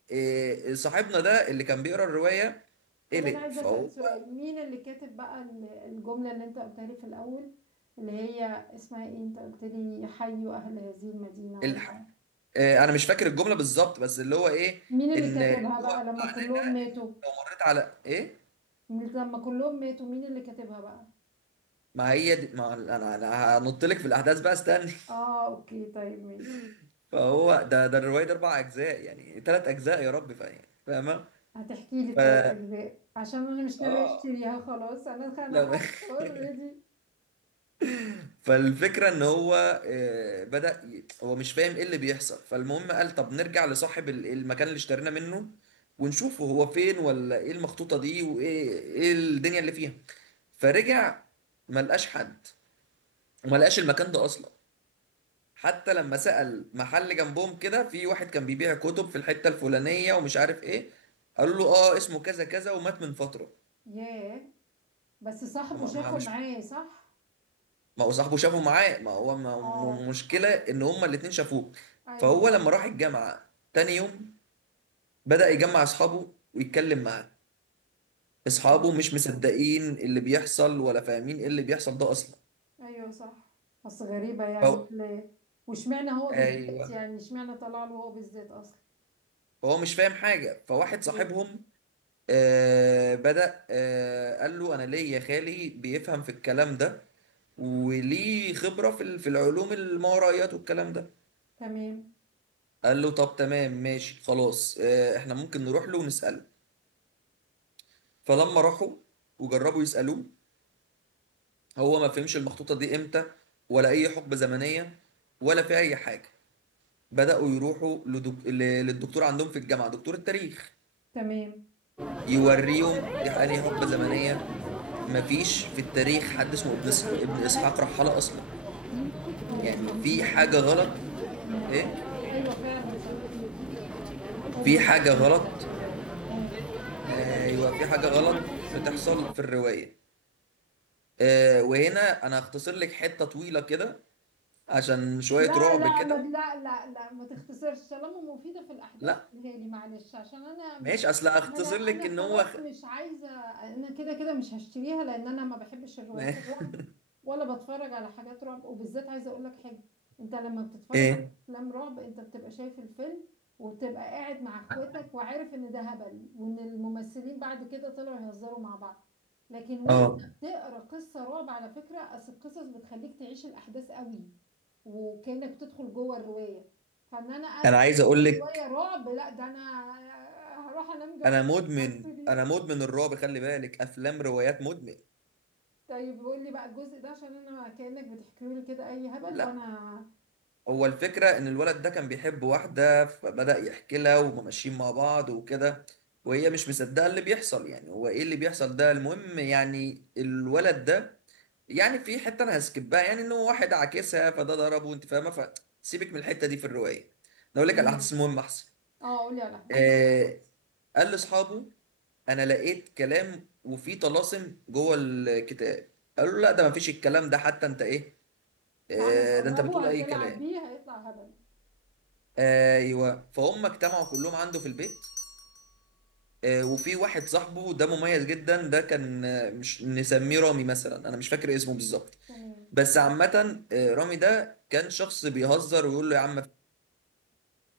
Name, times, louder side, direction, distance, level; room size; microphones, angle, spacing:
voice 1, 0.1-2.6 3.1-4.2 11.6-11.9 12.5-14.8 15.1-16.7 17.2-18.3 21.9-25.0 26.4-26.7 27.1-30.6 30.9-31.3 32.2-32.5 33.8-34.2 35.5-35.9 36.2-36.3 37.8-45.5 46.0-50.0 50.6-51.2 51.7-52.3 53.4-54.5 55.6-60.9 61.4-63.5 65.7-66.2 68.0-71.9 72.2-73.4 73.7-74.3 75.3-77.3 78.5-82.3 84.6-84.8 86.3-86.9 89.6-91.6 92.3-97.0 97.6-101.1 102.8-106.4 108.3-109.0 109.4-110.3 111.8-113.3 113.7-114.9 115.4-116.2 117.1-120.7 122.3-124.4 125.1-128.5 129.6-131.0 131.7-131.9 134.7-135.5 137.1-139.9 141.2-144.0 144.7-146.2 149.0-149.3 150.8-152.5 156.1-156.5 160.9-161.3 164.7-164.8 169.9-170.2 177.6-178.4 181.2-185.0 189.3-189.5 190.7-195.8 196.3-201.1 201.7-205.6 205.9-207.0 207.5-208.6 209.7-210.4 210.9-211.7 212.3-215.9 216.2-218.1 218.9-220.4 222.4-224.9 226.4-232.1 232.7-236.5, right 5 dB, 75° right, 0.5 m, -26 dB
voice 2, 3.1-7.5 8.0-12.0 14.9-17.1 18.9-21.1 25.1-26.5 31.5-36.7 63.9-64.5 65.2-67.0 69.6-70.0 72.1-72.4 78.7-78.8 82.8-83.4 83.8-85.2 85.7-86.6 86.9-88.7 91.1-91.3 101.6-102.1 121.1-121.6 129.5-130.5 131.4-131.8 132.3-133.3 134.5-136.6 145.4-150.9 151.5-156.7 157.2-159.8 160.2-161.1 161.5-163.2 163.6-168.9 169.5-170.1 170.4-174.3 174.8-176.6 177.1-177.7 178.2-181.4 181.8-182.4 185.9-190.0 207.7-208.1 209.0-209.7 219.0-221.4 232.3-232.7, right 2 dB, 30° right, 2.7 m, -36 dB
sound 1, 122.0-139.3, right 1 dB, 5° right, 0.5 m, -35 dB
Bell, 223.8-225.8 226.5-227.5 230.2-230.5, left 1 dB, 20° left, 3.2 m, -42 dB
13.5 x 7.6 x 6.4 m
head